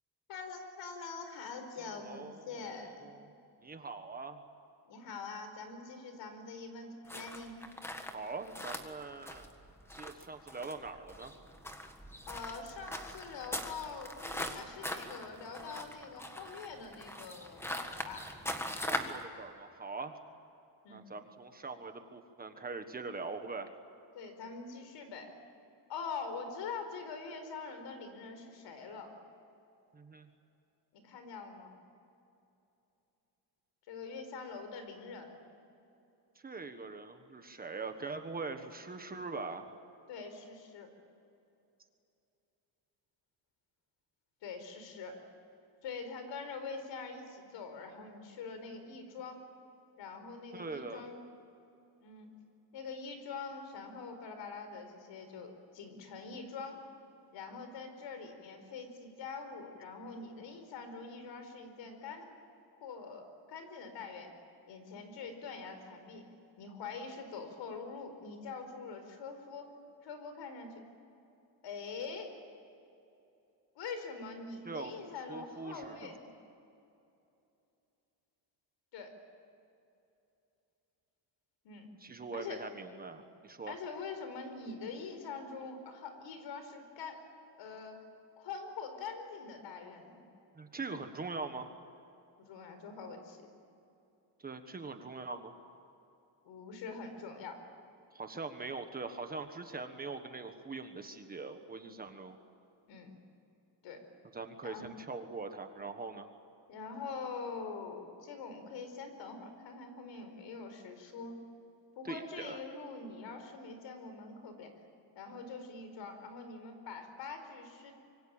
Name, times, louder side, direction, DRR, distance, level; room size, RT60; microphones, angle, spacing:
voice 1, 0.3-3.1 4.9-7.6 12.2-18.3 20.8-21.1 24.1-25.3 25.9-29.1 30.9-31.7 33.9-35.4 40.1-40.9 44.4-45.2 45.8-49.4 50.0-51.2 52.0-52.3 52.7-56.8 57.3-62.3 62.8-64.3 64.7-66.2 66.6-69.7 70.0-70.8 71.6-72.3 73.8-76.2 78.9-79.1 81.6-81.9 82.3-82.6 83.7-87.2 87.6-88.0 88.4-90.2 92.4-93.4 96.4-97.6 102.9-103.1 103.8-104.0 104.6-104.9 106.7-111.4 112.0-114.7 115.1-117.9, left 4 dB, 75° left, 7 dB, 4.8 m, -44 dB
voice 2, 1.8-2.5 2.8-3.3 3.6-4.4 8.1-9.5 10.0-11.3 14.5-14.6 18.9-20.2 20.9-23.7 29.9-30.3 36.4-39.7 50.5-51.0 74.6-76.1 82.0-83.8 90.5-91.7 94.4-95.5 98.1-102.4 104.3-106.3 112.0-112.6, right 4 dB, 20° right, 7 dB, 1.4 m, -42 dB
sound 1, 7.1-19.2, left 1 dB, 5° left, 1.5 m, -41 dB
26.0 x 24.0 x 8.9 m, 2.8 s
cardioid pair, 175°, 43 cm